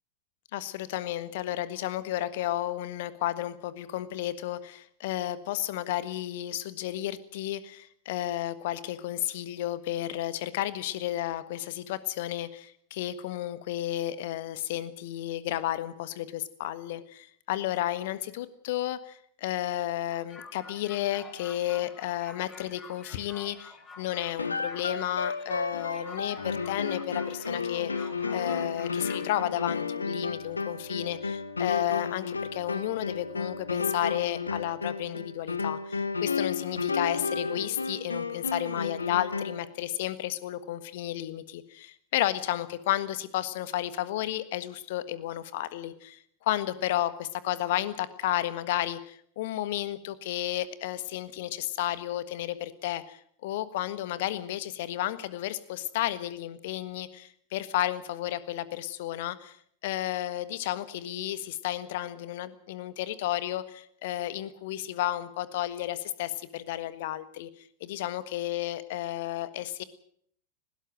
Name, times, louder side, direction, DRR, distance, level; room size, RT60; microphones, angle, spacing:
voice 1, 0.5-59.6 59.8-69.8, left 13 dB, 50° left, 14 dB, 1.5 m, -32 dB
sound 1, 20.1-29.5, left 3 dB, 25° left, 5.1 m, -48 dB
sound 2, 24.4-39.7, left 4 dB, 80° left, 1.1 m, -32 dB
19.5 x 17.5 x 7.7 m, 0.64 s
figure-of-eight pair, 90°, 0 cm